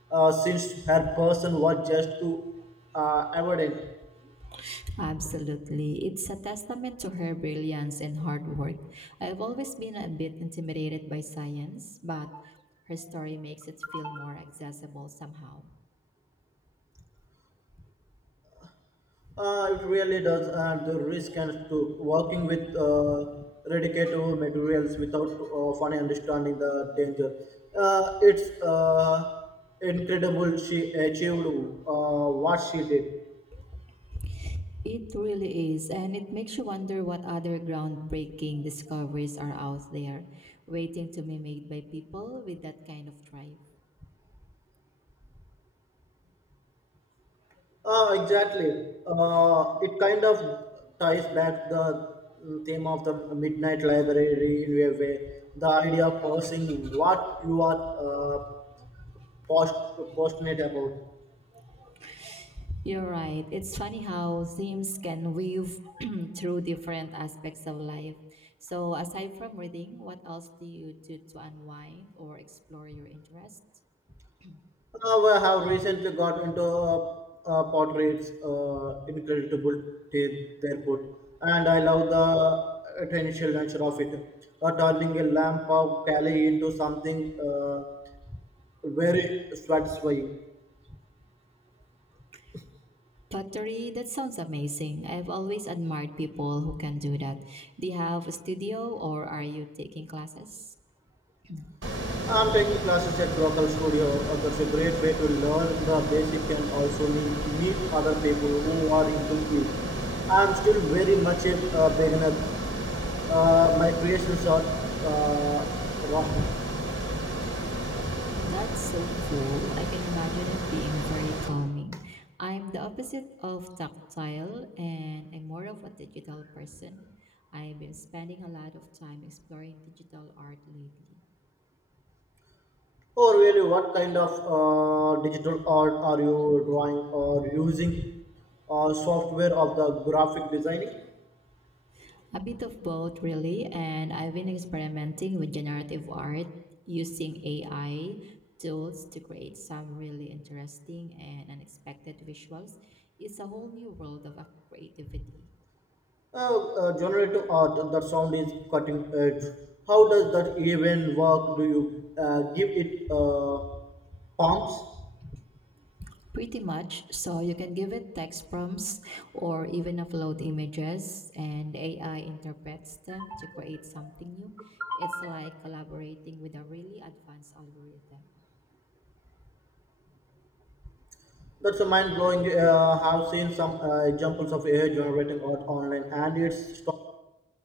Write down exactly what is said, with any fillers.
uh, since her person was just too uh, evident. Absolutely. It's a testament to her brilliance and hard work. I've always been a bit intimidated by science, but her story makes it feel more accessible somehow. Uh, it really does, and the risk and to working with uh, radicative materials without uh, fully understanding the danger. Uh, it's uh, incredible she achieved uh, what she did. It really is, and it makes you wonder what other groundbreaking discoveries are out there waiting to be made by people with that kind of drive. Uh, exactly. Uh, it kind of ties back the mm, theme of the midnight library in a way. The idea of parsing what you are uh, post, passionate about. You're right. It's funny how themes can weave through different aspects of life. So, aside from reading, what else do you do to unwind or explore your interests? Uh, we have recently got into uh, uh, portraits, uh, incredible taste they put, and I love the potential nature of it. Uh, turning a lamp of Cali into something uh, very satisfying. Pottery, that sounds amazing. I've always admired people who can do that. Do you have a studio or are you taking classes? I'm taking classes at local studio. Uh, that's a great way to learn the basic and also meet, meet other people who are into it. I'm still very much a uh, beginner. Uh, my creations are uh, raw. That's so cool. I can imagine it being very calming. I'm the opposite of tactile and I'm more of a digital person. I've been spending a lot of time exploring digital art lately. Oh, really? What kind of uh, digital art are you drawing or using uh, software of the graphic designing? A bit of both, really, and I've been experimenting with generative art using A I tools to create some really interesting and unexpected visuals. It's a whole new world of uh, creativity. Uh, uh, generative art, that sound is cutting edge. How does that even work? Do you uh, give it uh, prompts? Pretty much. So you can give it text prompts or even upload images, and A I interprets them to create something new. It's like collaborating with a really advanced algorithm. That's a mind blowing. Uh, have seen some uh, examples of A I generating art online, and it's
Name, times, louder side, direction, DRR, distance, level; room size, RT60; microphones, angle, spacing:
voice 1, 0.1-2.4 2.9-3.8 13.9-14.2 19.4-27.4 27.7-29.3 29.8-33.1 47.8-50.6 51.0-52.1 52.4-55.2 55.6-58.5 59.5-60.9 75.0-77.2 77.4-79.9 80.1-81.0 81.4-84.2 84.6-87.9 88.8-90.3 92.5-92.6 102.3-109.7 110.3-112.5 113.3-115.7 116.0-116.5 133.2-138.1 138.7-140.9 156.3-159.5 159.9-163.6 164.4-164.8 173.3-173.5 174.0-174.1 174.8-175.3 181.6-186.9, left 1 dB, 15° right, 7 dB, 1.3 m, -25 dB
voice 2, 2.6-3.0 4.1-12.3 12.9-15.6 21.2-21.4 24.0-24.5 25.3-25.5 32.3-32.4 33.5-33.8 34.1-43.6 52.5-52.6 55.5-55.6 56.7-57.0 58.8-59.4 60.1-60.6 61.5-72.4 72.7-73.5 74.4-74.6 92.3-92.5 93.3-100.6 101.4-101.7 107.3-107.7 111.0-111.3 111.7-112.1 115.0-115.2 117.3-123.9 124.2-127.0 127.5-130.9 140.7-140.8 141.9-146.5 146.9-148.3 148.6-152.7 153.2-154.4 154.7-155.1 155.3-155.5 163.1-163.3 166.1-172.8 173.1-178.2 184.9-185.1, equal, 30° right, 6 dB, 1.7 m, -35 dB
Ocean, 101.8-121.5, right 1 dB, 70° right, 5.3 m, -31 dB
28.0 x 21.5 x 8.9 m, 0.95 s
head